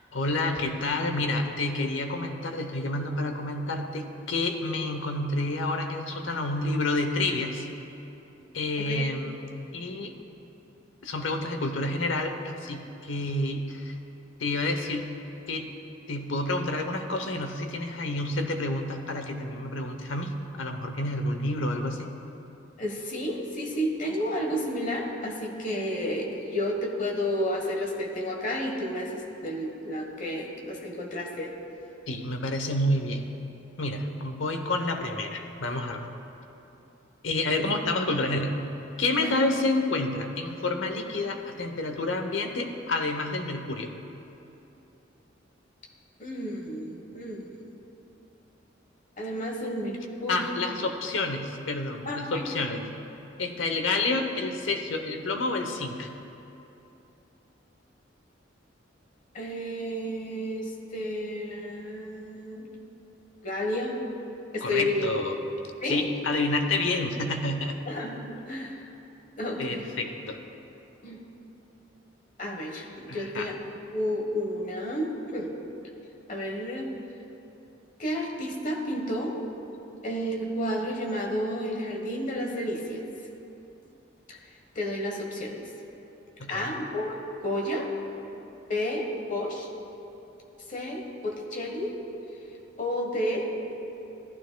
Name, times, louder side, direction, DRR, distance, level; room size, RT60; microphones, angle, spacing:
voice 1, 0.1-7.7 8.5-9.4 9.7-10.1 11.0-13.9 14.4-15.1 15.5-15.7 16.1-22.1 32.1-33.3 33.8-36.1 37.2-38.5 39.0-43.9 50.3-52.8 53.4-56.1 64.6-65.3 65.8-67.8 69.6-70.4 73.1-73.5 86.4-86.8, left 2 dB, 85° left, 5 dB, 0.8 m, -29 dB
voice 2, 22.8-31.5 37.4-37.7 39.2-39.4 46.2-47.7 49.2-50.7 52.0-52.5 59.3-62.7 63.4-64.0 64.5-65.1 65.8-66.0 67.8-68.8 69.4-69.8 71.0-71.2 72.4-73.5 73.9-75.6 76.3-76.9 78.0-79.4 80.0-83.0 84.3-84.4 84.7-85.6 86.5-87.9 88.7-89.7 90.7-92.0 92.8-93.5, equal, 40° left, 1 dB, 1.2 m, -31 dB
15.0 x 11.5 x 2.2 m, 2.9 s
head